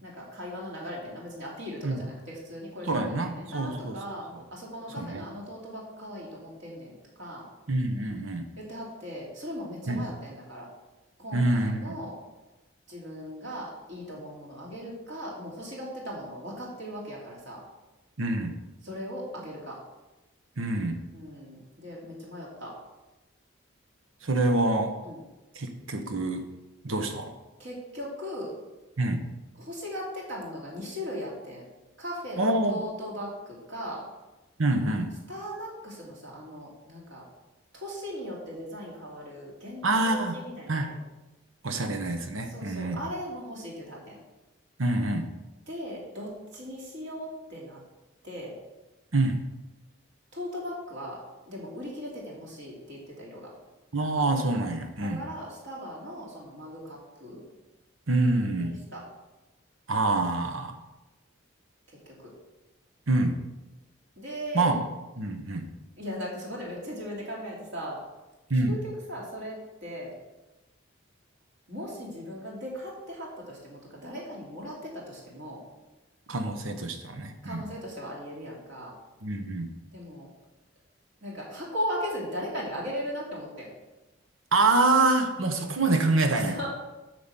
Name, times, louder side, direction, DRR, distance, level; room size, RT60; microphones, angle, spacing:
voice 1, 0.0-7.5 8.6-10.7 11.2-12.2 12.9-17.6 18.8-19.8 21.1-22.7 25.0-25.2 27.6-28.5 29.6-31.7 32.0-34.1 35.3-37.3 37.7-41.0 42.4-44.2 45.7-47.8 48.2-48.5 50.3-53.5 55.0-57.4 58.6-59.0 62.1-62.3 64.2-64.7 66.0-68.0 68.7-70.1 71.7-75.6 77.4-78.9 79.9-80.3 81.2-83.7 86.3-86.7, equal, 60° right, -4 dB, 2.8 m, -38 dB
voice 2, 2.9-4.0 5.0-5.2 7.7-8.5 9.9-10.0 11.3-12.0 18.2-18.6 20.6-21.0 24.2-25.0 25.5-26.5 26.8-27.3 29.0-29.3 32.4-32.8 34.6-35.1 39.8-40.4 40.7-40.9 41.6-43.0 44.8-45.3 49.1-49.4 53.9-55.2 58.1-58.7 59.9-60.8 63.1-63.4 64.5-64.8 65.2-65.7 68.5-68.7 76.3-77.6 79.2-79.7 84.5-86.7, right 2 dB, 85° right, 6 dB, 1.2 m, -26 dB
9.4 x 5.1 x 7.5 m, 1.1 s
head